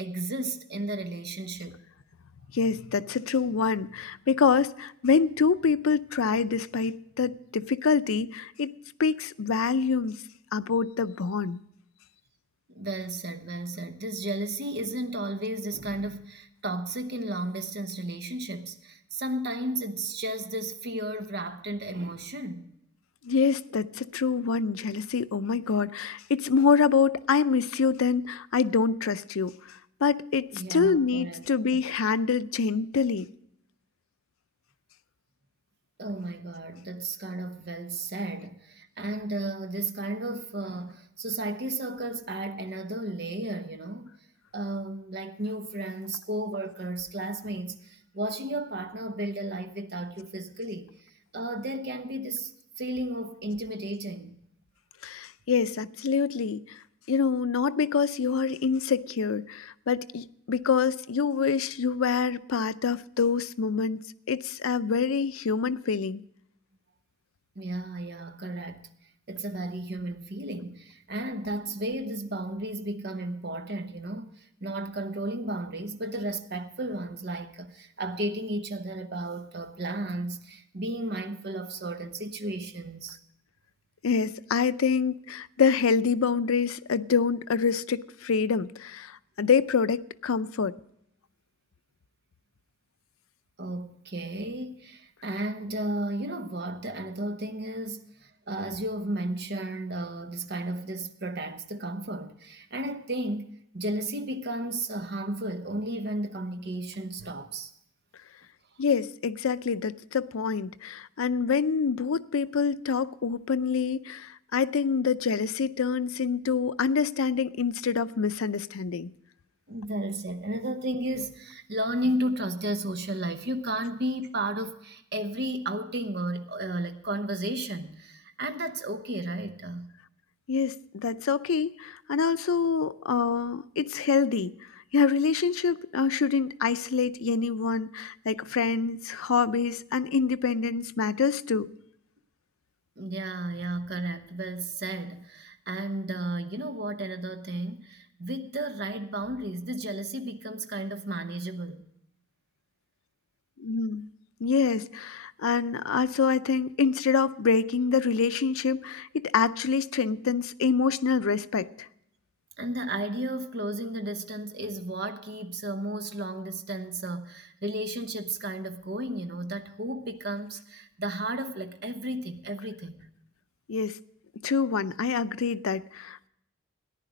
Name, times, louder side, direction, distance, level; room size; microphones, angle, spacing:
voice 1, 0.0-1.8 12.7-22.7 30.5-31.8 36.0-44.1 44.5-50.9 51.3-54.4 67.6-68.8 69.3-83.2 93.6-107.7 119.7-129.9 143.0-151.8 162.6-173.1, right 1 dB, 50° right, 1.0 m, -33 dB
voice 2, 2.5-8.7 9.0-10.2 10.5-11.6 23.2-33.3 55.0-56.8 57.1-66.2 84.0-90.8 108.8-119.1 130.5-134.5 134.9-141.7 153.6-154.1 154.4-161.9 173.7-174.0 174.4-176.3, left 5 dB, 85° left, 0.5 m, -26 dB
14.5 x 11.0 x 5.0 m
head